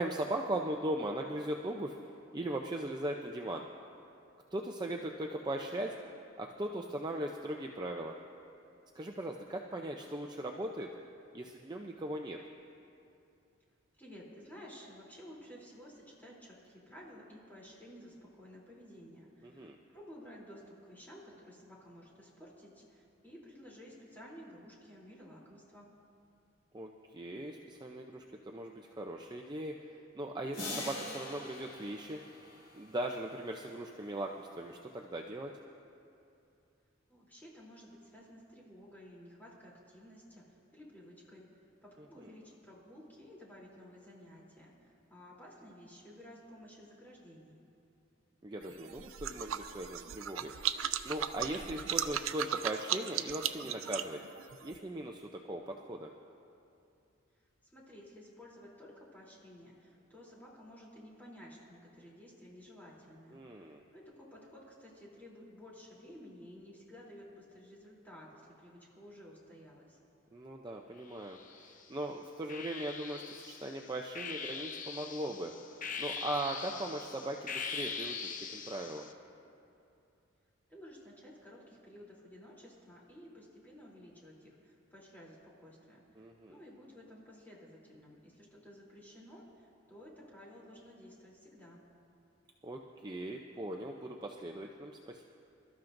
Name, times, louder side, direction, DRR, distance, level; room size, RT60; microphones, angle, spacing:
voice 1, 0.0-2.0 2.3-3.7 4.5-6.0 6.4-8.1 8.9-10.9 11.3-12.4 19.4-19.8 26.7-32.2 32.7-35.5 42.2-42.3 48.4-54.2 54.6-56.1 63.3-63.8 70.3-75.5 76.0-79.1 86.2-86.6 92.6-95.2, right 1 dB, 20° right, 1 dB, 0.5 m, -39 dB
voice 2, 14.0-25.9 37.1-41.4 41.8-47.6 57.6-70.0 80.7-91.8, equal, 10° left, -5 dB, 3.2 m, -54 dB
sound 1, 30.5-33.0, left 2 dB, 65° left, 3.7 m, -43 dB
soapy sounds, 48.6-54.8, right 10 dB, 85° right, 0.5 m, -37 dB
sound 2, 71.1-71.9 72.5-79.1, left 5 dB, 40° left, 0.7 m, -42 dB
26.5 x 13.0 x 2.6 m, 2.6 s
head